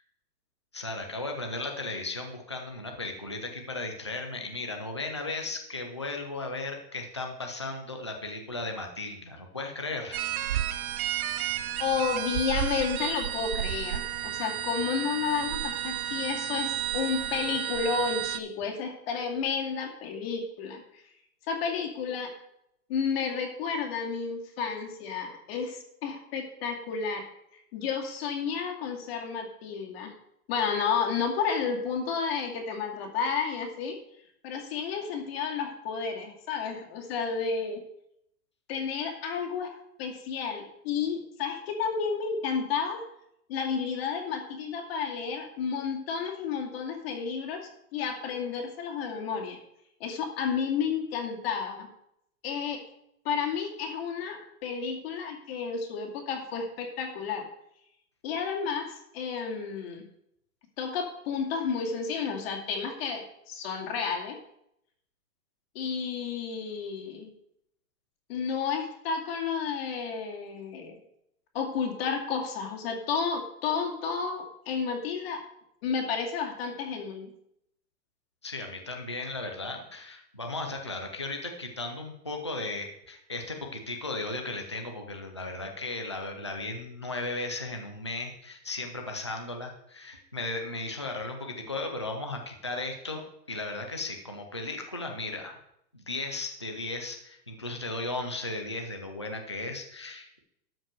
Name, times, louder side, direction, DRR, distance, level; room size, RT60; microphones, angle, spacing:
voice 1, 0.7-10.2 78.4-93.2 93.5-95.6 95.9-100.4, left 2 dB, 20° left, 3 dB, 0.3 m, -36 dB
sound 1, 10.1-18.4, right 11 dB, 60° right, 0.9 m, -32 dB
voice 2, 11.8-20.8 21.5-22.3 22.9-27.2 27.7-30.1 30.5-34.0 34.4-37.8 38.7-43.0 43.5-49.6 50.0-51.9 52.4-52.8 53.2-57.5 58.2-60.0 60.8-64.4 65.7-67.3 68.3-71.0 71.5-75.4 75.8-77.3, left 6 dB, 40° left, 2 dB, 2.3 m, -31 dB
12.5 x 5.2 x 6.7 m, 0.76 s
hypercardioid pair, 165°, 48 cm